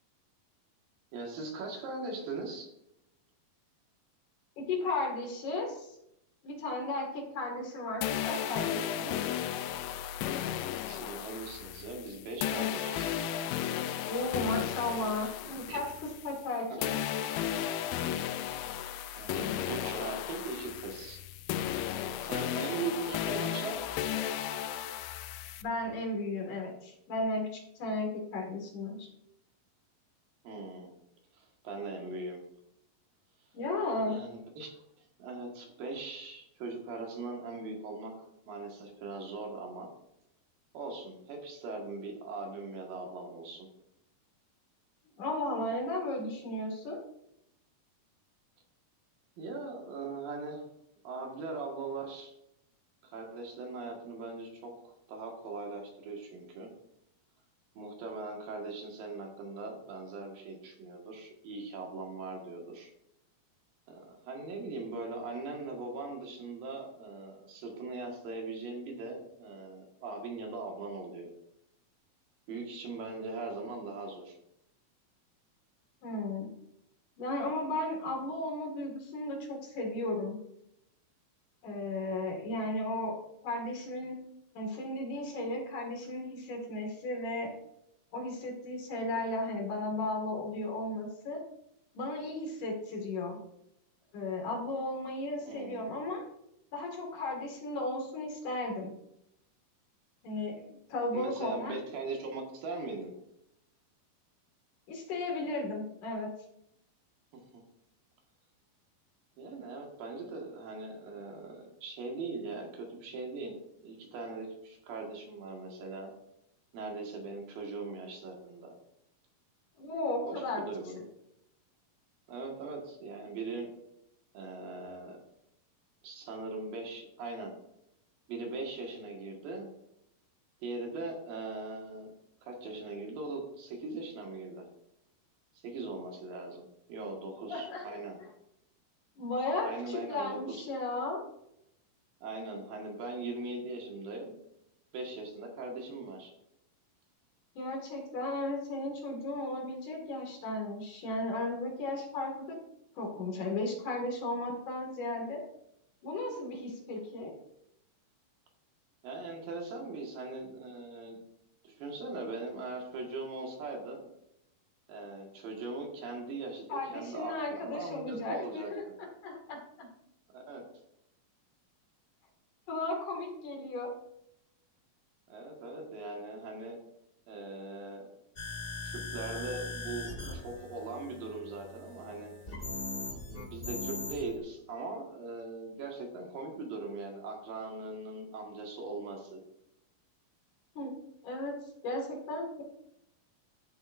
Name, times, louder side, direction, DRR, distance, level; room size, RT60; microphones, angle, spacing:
voice 1, 1.1-2.7 10.9-13.2 15.7-15.8 16.7-16.8 19.1-21.2 22.2-23.8 30.4-30.9 31.3-32.4 34.1-34.7 35.0-39.9 40.7-43.7 49.4-50.7 51.0-52.3 53.0-56.7 57.8-62.9 63.9-71.3 72.5-74.4 95.5-95.8 101.1-103.2 107.3-107.6 109.4-113.5 113.8-116.1 116.7-118.8 120.2-121.0 122.3-123.7 124.3-125.2 126.0-127.5 128.3-129.7 130.6-132.1 132.4-134.7 135.6-136.6 136.9-138.2 139.6-140.6 142.2-144.3 144.9-146.3 159.0-161.2 161.6-164.1 164.9-168.7 170.3-170.6 175.3-176.8 177.3-178.1 178.8-182.3 183.0-189.4, right 3 dB, 75° right, 1 dB, 3.5 m, -40 dB
voice 2, 4.6-6.0 6.4-9.4 14.0-15.9 16.2-16.9 25.6-29.1 33.5-34.2 45.2-47.0 76.0-76.5 77.2-80.4 81.6-83.2 83.4-84.2 84.5-87.5 88.1-91.4 91.9-93.4 94.1-96.2 96.7-98.9 100.2-101.7 104.9-106.3 119.8-120.6 120.9-121.0 137.5-138.0 139.2-141.2 147.6-152.6 153.0-155.4 156.0-157.3 166.7-169.9 172.7-173.9 190.8-190.9 191.2-191.5 191.8-192.6, left 2 dB, 60° left, 1 dB, 3.5 m, -35 dB
sound 1, 8.0-16.5 16.8-25.6, left 10 dB, 90° left, 2.4 m, -34 dB
sound 2, 178.4-184.4, left 3 dB, 25° left, 1.3 m, -40 dB
14.0 x 7.7 x 2.6 m, 0.79 s
omnidirectional pair, 4.1 m